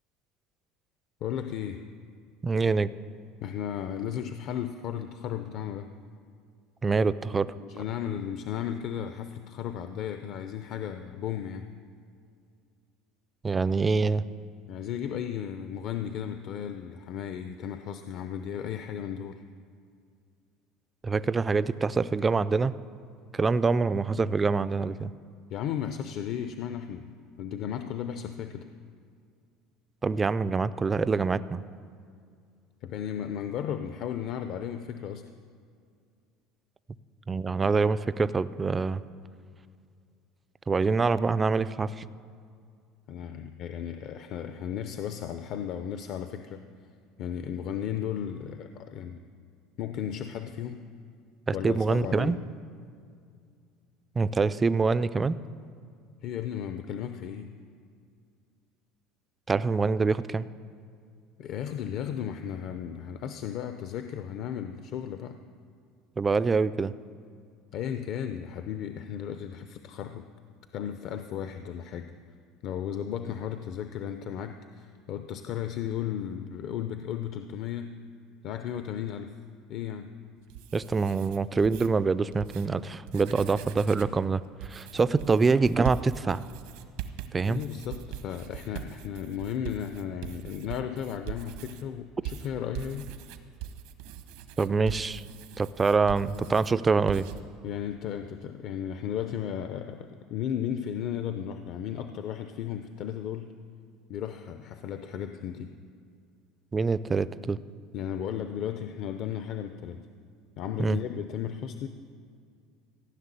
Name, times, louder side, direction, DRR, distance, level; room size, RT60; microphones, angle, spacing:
voice 1, 1.2-1.9 3.4-5.9 7.6-11.7 14.7-19.4 25.5-27.1 27.4-28.6 32.8-35.3 43.1-46.6 47.2-49.2 49.8-50.8 51.5-52.4 56.2-57.5 61.4-65.4 67.7-70.3 70.7-72.1 72.6-78.0 78.4-79.3 79.7-80.1 87.5-93.1 97.6-103.5 104.1-105.8 107.9-110.1 110.6-111.9, left 9 dB, 50° left, 8 dB, 0.5 m, -35 dB
voice 2, 2.4-2.9 6.8-7.5 13.4-14.2 21.0-22.7 23.3-25.1 30.0-31.6 37.3-39.0 40.7-42.0 51.5-52.4 54.2-55.4 59.5-60.5 66.2-66.9 80.7-84.4 84.7-86.5 87.3-87.6 94.6-95.2 95.6-97.3 106.7-107.6 110.8-111.0, right 4 dB, 15° right, 15 dB, 0.3 m, -25 dB
sound 1, 80.4-81.9 82.3-82.7 83.0-84.2 84.6-91.8 92.2-96.7 97.1-97.4, right 11 dB, 75° right, 1.0 m, -41 dB
15.0 x 6.7 x 9.7 m, 2.3 s
cardioid pair, 150°, 0 cm